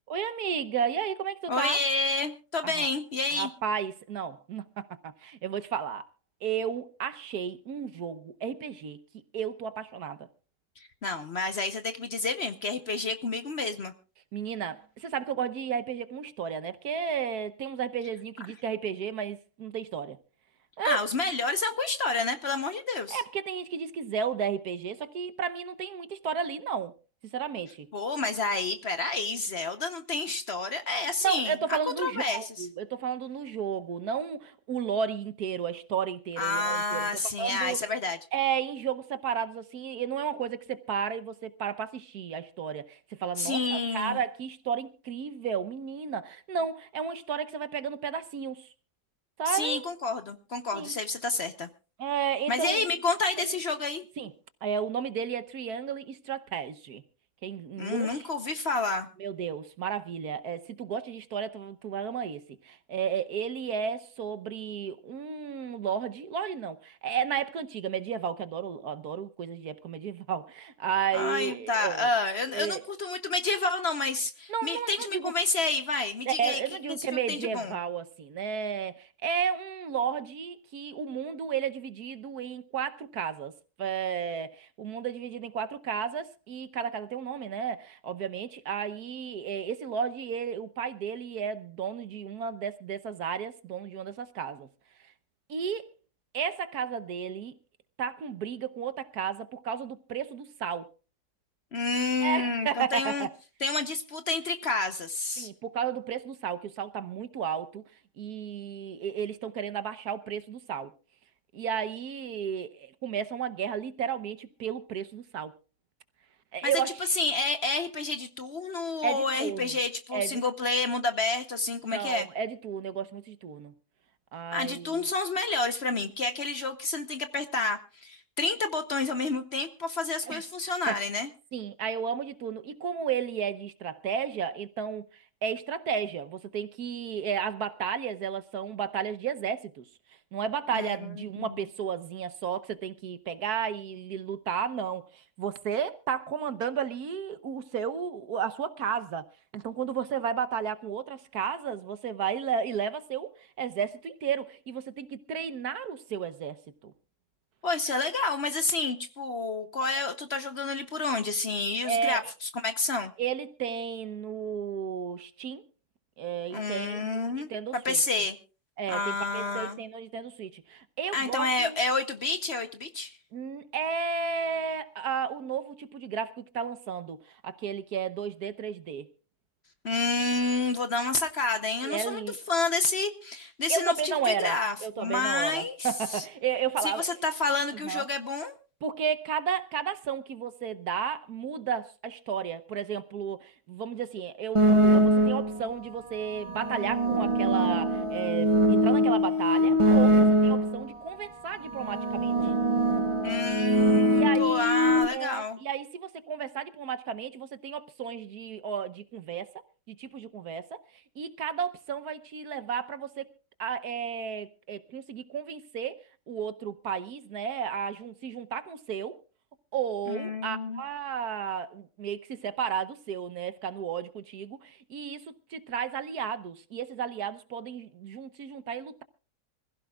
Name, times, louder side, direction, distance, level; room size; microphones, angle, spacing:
voice 1, 0.1-1.8 2.6-2.9 3.3-6.1 6.4-9.0 9.3-10.3 14.3-20.2 20.8-21.0 23.1-26.9 27.3-27.9 31.2-37.1 37.4-37.8 38.3-48.7 49.4-49.9 50.7-50.9 52.0-52.9 53.4-53.5 54.2-54.3 54.6-57.0 57.4-58.2 59.2-72.1 72.5-72.8 74.5-75.3 76.3-83.5 83.8-94.7 95.5-95.9 96.3-97.5 98.0-100.9 102.2-103.3 105.4-107.8 108.2-110.9 111.5-115.5 116.5-117.0 119.0-119.7 120.1-120.4 121.9-123.7 124.3-125.0 130.3-130.4 130.9-131.0 131.5-135.0 135.4-139.8 140.3-149.2 149.5-153.3 153.6-156.6 156.8-156.9 161.8-162.2 163.2-165.6 166.2-168.0 168.8-171.8 173.3-179.1 181.8-182.4 183.7-187.0 187.8-188.0 188.8-202.5 204.1-209.5 209.9-210.8 211.2-213.3 213.6-216.0 216.3-219.2 219.7-229.0, right 7 dB, 70° right, 1.4 m, -33 dB
voice 2, 1.5-3.5 10.8-13.9 20.8-23.2 27.9-31.6 32.0-32.7 36.4-38.2 43.4-44.2 49.4-51.7 52.5-54.0 57.8-59.1 71.1-76.6 76.9-77.7 101.7-103.3 103.6-105.5 116.6-116.7 117.1-122.3 124.5-131.3 140.7-141.6 157.6-163.1 166.5-168.4 168.9-169.8 171.1-173.2 179.8-182.2 182.5-186.2 186.8-188.5 203.2-205.6 220.1-220.8, left 3 dB, 45° left, 1.0 m, -29 dB
sound 1, 194.5-195.6 196.4-200.9 201.6-205.0, equal, 25° right, 0.9 m, -23 dB
25.5 x 15.5 x 2.3 m
omnidirectional pair, 1.8 m